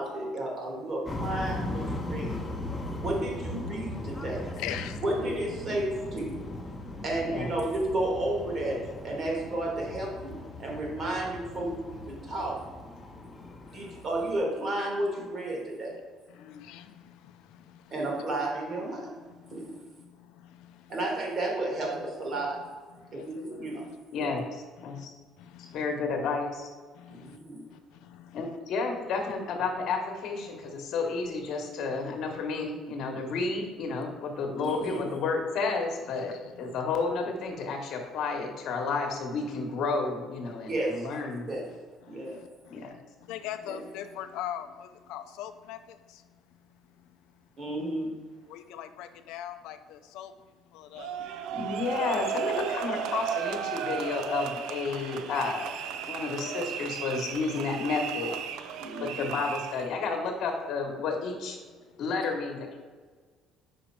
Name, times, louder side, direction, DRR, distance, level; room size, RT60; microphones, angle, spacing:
voice 1, 0.0-2.4 3.0-4.5 5.0-6.5 7.0-10.3 10.6-12.6 13.7-16.0 17.9-19.1 19.5-19.8 20.9-22.6 23.1-23.9 24.1-24.4 27.1-27.6 34.6-35.1 40.7-41.1 41.5-41.6 42.1-42.4 47.6-48.1 58.8-59.2, right 1 dB, 40° right, -1 dB, 1.7 m, -32 dB
sound 1, 1.1-14.3, left 1 dB, 15° left, 0.8 m, -38 dB
voice 2, 2.7-3.0 4.3-5.0 12.3-12.4 13.0-14.1 15.9-16.0 16.3-18.1 19.1-21.0 22.3-22.5 22.9-24.3 24.8-25.1 25.4-25.9 26.9-27.4 27.7-28.6 30.4-31.0 31.9-32.0 33.0-33.2 33.9-34.0 36.1-36.8 37.6-37.7 40.5-40.6 41.7-42.9 43.2-47.6 48.5-51.6 56.0-56.2 58.5-59.0 61.7-62.0, left 10 dB, 90° left, 9 dB, 0.4 m, -44 dB
voice 3, 24.1-25.1 25.7-26.7 28.3-41.5 42.7-43.0 51.5-55.7 56.1-58.3 59.0-61.6 62.0-62.8, left 4 dB, 60° left, 3 dB, 1.2 m, -31 dB
sound 2, 51.0-59.9, right 8 dB, 80° right, 0.4 m, -35 dB
5.2 x 5.0 x 4.6 m, 1.5 s
cardioid pair, 145°, 0 cm